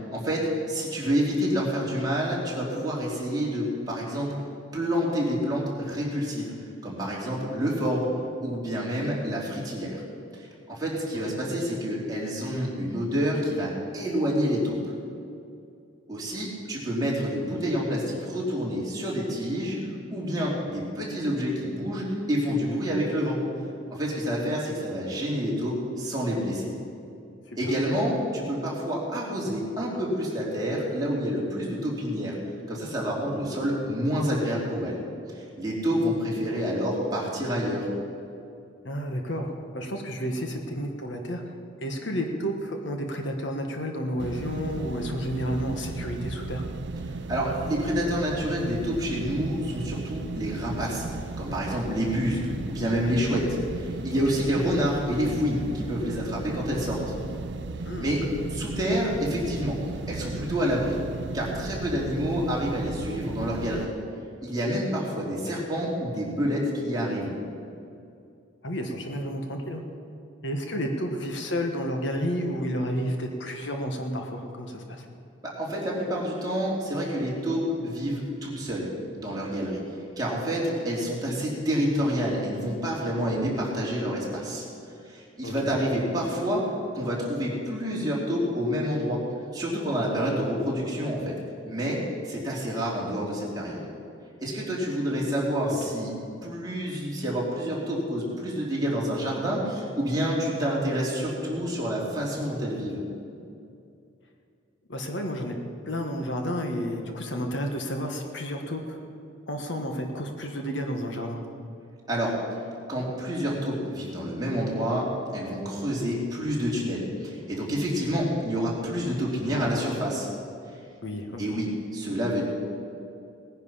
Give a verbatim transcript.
En fait, si tu veux éviter de leur faire du mal, tu vas pouvoir essayer de, par exemple, planter des plantes répulsives, comme par exemple le forbe ou bien même la fritillère. En fait, ce qui va se passer, c'est qu'elles ont une odeur qui va éloigner les taupes. Aussi, tu peux mettre des bouteilles en plastique retournées sur des tiges ou bien des petits objets qui bougent et font du bruit avec le vent. En fait, ce que ça va faire, c'est que ça va gêner les taupes sans les blesser. Également, tu peux parfois arroser un peu plus la terre, là où il y a le plus de taupinières. Comme ça, ça va rendre le sol moins agréable pour elles. Les taupes vont préférer alors partir ailleurs. Ah, d'accord. Bah, je pense que je vais essayer cette technique pour la terre. Est-ce que les taupes ont des prédateurs naturels dans nos régions ou elles sont généralement en sécurité sous terre? Alors, les prédateurs naturels des taupes chez nous sont surtout les rapaces, comme par exemple les buses, bien même les chouettes. Il y a aussi les renards et les fouines qui peuvent les attraper quand elles sortent. Mais sous terre, effectivement, elles sont plutôt à l'abri, car très peu d'animaux arrivent à les suivre dans leur galerie. Il y a même parfois des serpents ou des belettes qui y arrivent. Ah oui, elles sont généralement tranquilles. hein. Et est-ce que les taupes vivent seules dans leur galerie ou il leur arrive d'être plusieurs ensemble parfois? Comment ça se passe? Bah, en fait, la plupart du temps, c'est vrai que les taupes vivent toutes seules dans leur galerie, car en fait, elles sont assez territoriales et ne vont pas vraiment aimer partager leur espace. Il va t'arriver parfois qu'on va trouver plusieurs taupes au même endroit, surtout pendant la période de reproduction en fait, mais c'est assez rare en dehors de cette période. Est-ce que toi tu voudrais savoir si, plus, si avoir plusieurs taupes cause plus de dégâts dans un jardin, ou bien tu t'intéresses surtout sur la façon dont elles vivent? Bah, c'est vrai, moi j'en ai plein dans le jardin et du coup ça m'intéresse de savoir si plusieurs taupes ensemble en fait causent plus de dégâts dans un jardin. Alors, quand plusieurs taupes vivent dans le même endroit, elles vont creuser plus de tunnels. Et donc effectivement, il y aura plus de taupinières à la surface. Oui, Et oui, cela veut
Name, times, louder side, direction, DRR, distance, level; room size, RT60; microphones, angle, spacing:
voice 1, 0.1-4.3 4.7-6.5 6.8-8.1 8.4-10.0 10.3-14.9 16.1-19.8 20.1-23.4 23.9-26.7 27.6-32.4 32.7-35.0 35.3-37.9 47.3-57.1 58.0-59.8 60.1-61.0 61.3-63.9 64.4-67.3 75.4-78.9 79.1-79.8 80.2-84.7 85.1-86.7 86.9-89.2 89.5-91.4 91.6-93.8 94.4-96.1 96.4-103.0 112.1-112.3 112.9-115.1 115.3-120.3 121.4-122.4, equal, 20° right, -5 dB, 3.0 m, -28 dB
voice 2, 38.8-41.4 41.8-46.7 57.8-58.1 68.6-69.8 70.4-75.1 85.4-85.8 95.7-95.9 104.9-105.5 105.8-109.0 109.5-111.4 121.0-121.5, equal, 60° left, 3 dB, 1.4 m, -31 dB
Loud Machinery Ambiance, 44.2-63.9, right 3 dB, 55° right, 0.5 m, -35 dB
19.0 x 10.0 x 5.6 m, 2.5 s
head